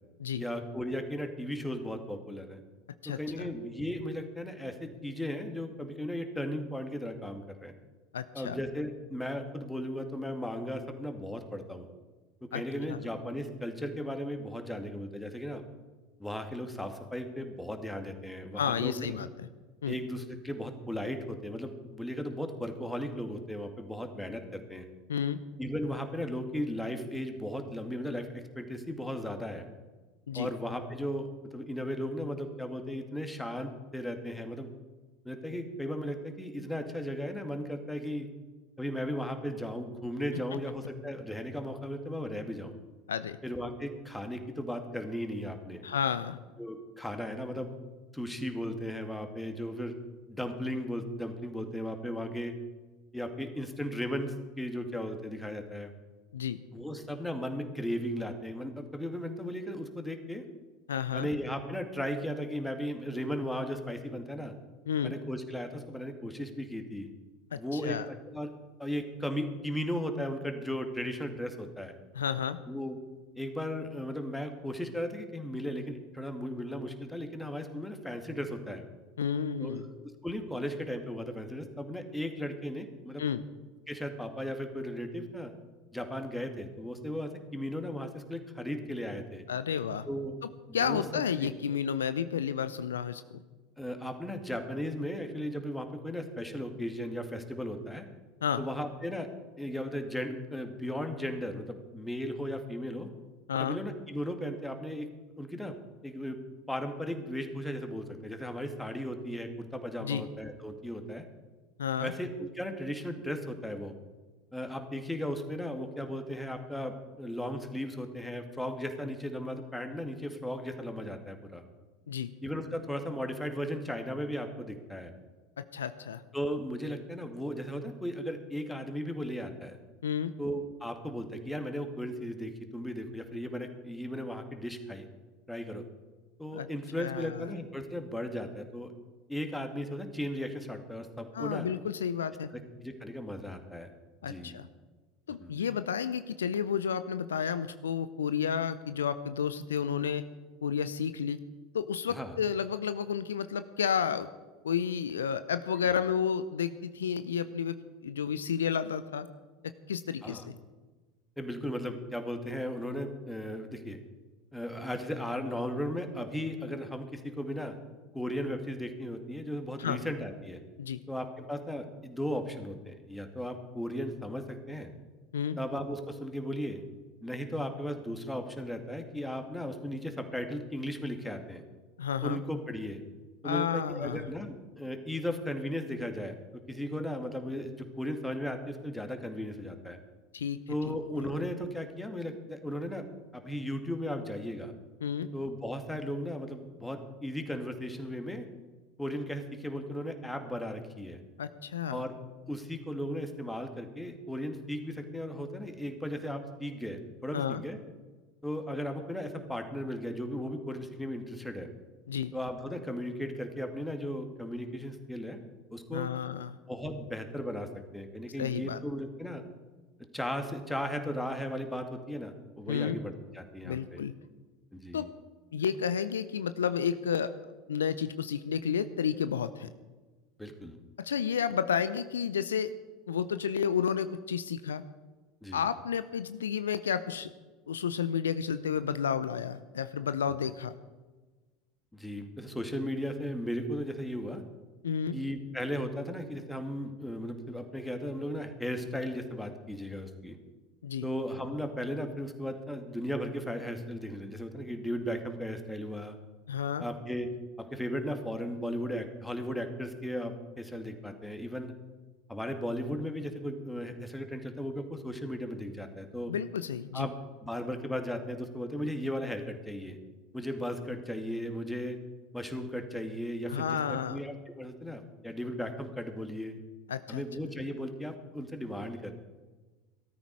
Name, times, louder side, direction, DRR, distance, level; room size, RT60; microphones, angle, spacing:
voice 1, 0.4-2.6 3.2-7.7 8.3-11.9 12.4-15.6 16.2-19.2 19.9-24.9 25.6-29.7 30.3-34.7 35.2-38.3 38.8-42.7 43.4-45.8 46.6-47.7 48.1-50.0 50.3-52.6 53.1-55.9 56.7-60.4 61.1-64.5 65.0-67.1 67.6-68.5 68.8-72.0 72.7-73.0 73.4-78.9 79.6-79.9 80.2-83.2 83.9-85.5 85.9-89.5 90.1-90.4 90.7-91.5 93.8-98.0 98.6-99.3 99.6-103.1 103.6-105.1 105.4-105.8 106.0-106.4 106.7-111.2 112.0-113.9 114.5-121.6 122.4-125.1 126.3-129.8 130.4-135.1 135.5-135.8 136.4-138.9 139.3-141.7 142.8-143.9 144.2-144.6 145.4-145.5 152.1-152.4 160.2-160.5 161.4-164.0 164.5-167.8 168.1-170.6 171.1-174.9 175.6-176.8 177.2-181.6 182.2-183.0 183.4-190.0 190.7-193.1 193.3-194.7 195.3-198.5 199.0-201.2 201.9-202.1 202.5-207.8 208.4-211.7 212.3-215.4 215.7-216.1 216.7-219.4 220.1-224.0 224.7-225.1 230.4-230.8 235.4-235.7 241.9-244.4 245.1-250.4 251.0-256.2 256.8-257.3 257.6-261.7 262.3-266.3 266.9-267.1 267.4-270.0 270.3-272.0 272.3-276.6 277.1-279.1, equal, 5° left, 6 dB, 2.2 m, -36 dB
voice 2, 3.0-3.5 8.1-8.6 12.5-12.6 12.9-13.0 18.5-19.5 19.8-20.0 25.1-25.4 30.3-30.5 43.1-43.4 45.8-46.4 56.3-56.6 60.9-61.3 64.9-65.1 67.5-68.1 72.1-72.6 79.2-79.9 83.2-83.4 89.5-90.1 90.7-93.2 98.4-98.6 103.5-103.8 110.0-110.2 111.8-112.1 122.1-122.3 125.6-126.2 130.0-130.3 136.5-136.7 137.0-137.6 141.3-142.5 144.2-144.7 145.3-150.2 150.6-151.4 151.7-154.3 154.6-159.3 159.9-160.6 169.8-170.0 170.8-171.0 175.3-175.6 182.0-182.4 183.4-184.3 190.3-191.0 195.0-195.3 201.4-202.0 207.3-207.6 212.1-212.3 215.9-216.6 218.4-218.8 222.7-223.0 223.6-224.1 224.9-225.1 225.5-227.3 227.7-229.7 231.0-232.7 233.1-234.8 235.5-237.3 237.7-240.7 244.8-245.2 250.8-251.1 256.5-256.8 266.3-267.1 273.5-274.2 276.9-277.2, left 8 dB, 75° left, 14 dB, 0.6 m, -31 dB
18.5 x 13.0 x 4.7 m, 1.3 s
figure-of-eight pair, 75°, 0 cm